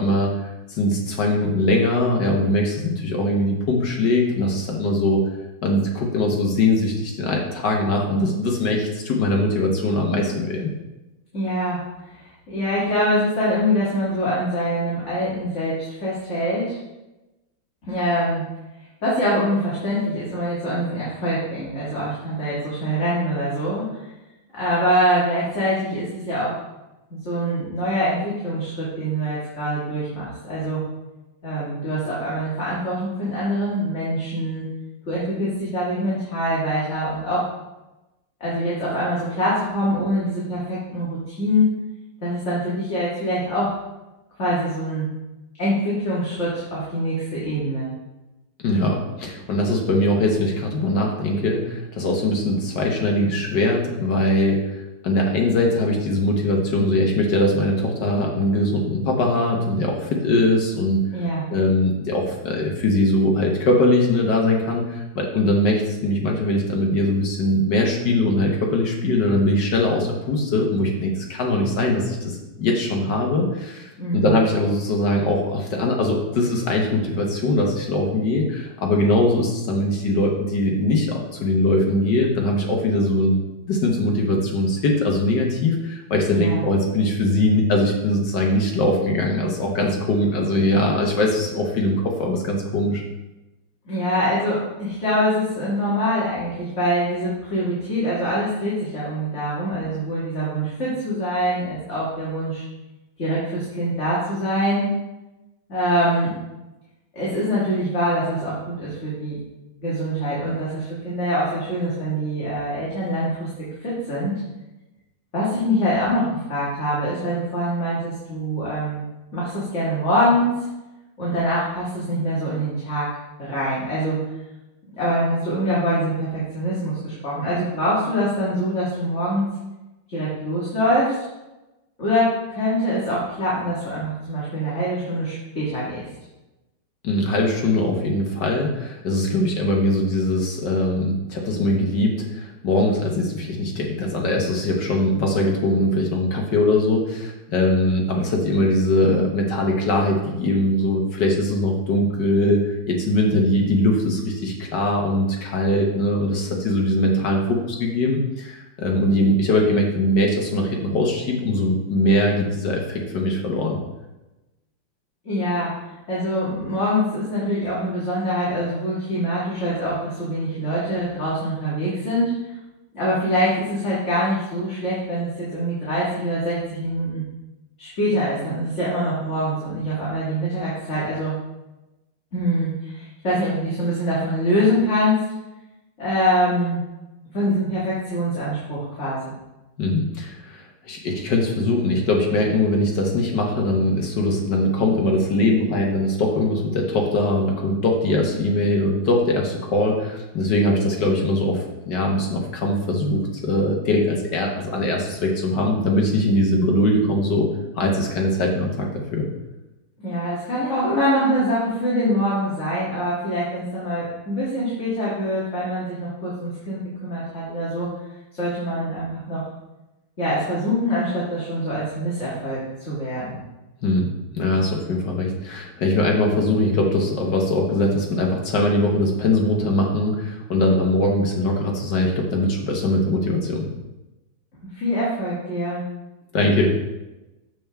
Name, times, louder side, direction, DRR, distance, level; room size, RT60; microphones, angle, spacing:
voice 1, 0.0-5.2 5.6-10.7 48.6-61.0 61.5-83.4 83.7-93.0 137.0-163.8 189.8-207.5 207.8-209.3 223.8-224.1 224.3-233.6 236.3-236.8, left 1 dB, 65° left, 0 dB, 1.6 m, -21 dB
voice 2, 11.3-11.8 12.1-16.8 17.8-18.4 19.0-24.0 24.5-26.5 27.1-30.8 31.4-34.6 35.1-37.5 38.4-41.7 42.2-43.8 44.4-45.1 45.6-47.9 61.1-61.4 74.0-74.4 86.3-86.6 93.9-102.6 103.2-104.9 105.7-106.3 107.1-109.4 109.8-114.4 115.3-119.1 119.3-120.7 121.2-123.1 123.4-124.2 124.9-129.5 130.1-131.2 132.0-136.1 165.2-172.3 172.9-177.2 177.8-181.3 182.3-185.2 186.0-186.8 187.3-189.3 210.0-217.9 218.3-219.4 220.2-223.4 234.8-235.9, equal, 40° left, -8 dB, 2.0 m, -24 dB
7.0 x 6.9 x 3.4 m, 1.0 s
omnidirectional pair, 2.1 m